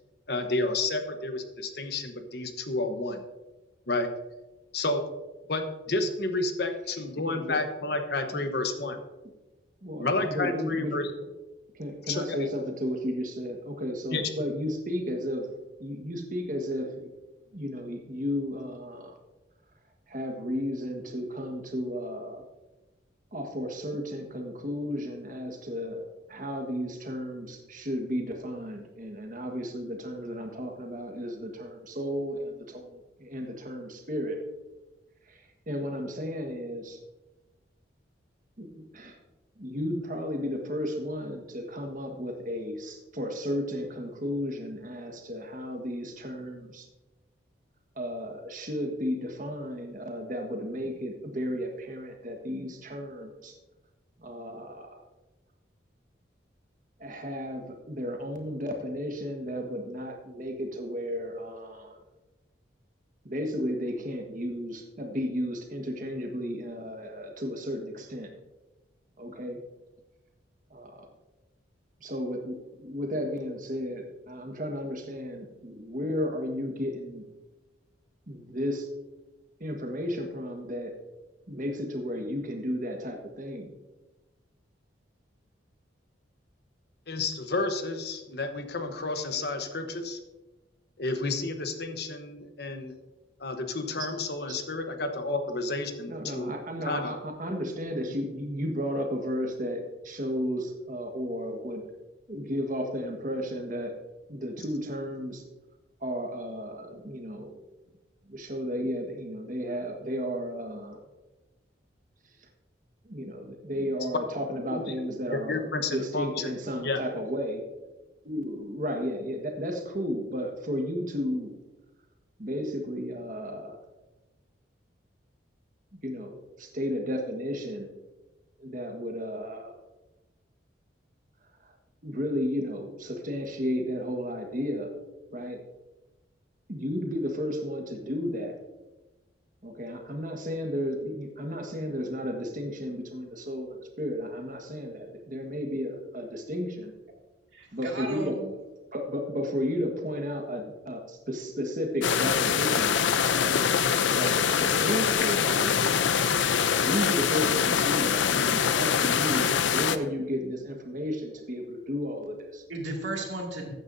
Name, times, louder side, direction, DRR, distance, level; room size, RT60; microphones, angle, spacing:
voice 1, 0.3-3.2 3.9-4.1 4.7-5.0 5.5-9.0 10.0-11.1 12.1-12.5 14.1-14.3 87.1-90.2 91.0-92.9 93.4-96.5 96.8-97.2 114.7-116.5 116.8-117.0, left 2 dB, 55° left, 7 dB, 1.0 m, -31 dB
voice 2, 7.2-7.6 8.3-8.5 9.8-10.9 11.7-15.5 15.8-17.1 17.5-19.1 20.1-22.4 23.3-26.0 26.3-34.4 35.3-37.0 38.6-39.2 39.6-46.9 48.0-53.5 54.2-55.0 57.0-62.0 63.2-68.3 69.2-69.6 70.7-71.0 72.0-77.2 78.3-78.9 79.6-80.9 81.5-83.7 94.5-94.6 96.1-101.8 102.3-103.9 104.3-105.4 106.0-107.6 108.3-111.0 113.0-117.6 118.2-121.5 122.4-123.8 126.0-127.9 128.6-129.8 131.6-131.7 132.0-134.9 135.3-135.6 136.7-138.5 139.6-146.9 147.7-148.3 148.9-153.6 154.1-156.0 156.8-162.6, equal, 45° right, 3 dB, 1.4 m, -33 dB
voice 3, 147.5-148.5 162.7-163.7, right 1 dB, 75° right, 0 dB, 2.3 m, -34 dB
sound 1, 152.0-160.0, left 7 dB, 75° left, 0.5 m, -24 dB
14.0 x 9.3 x 2.7 m, 1.1 s
head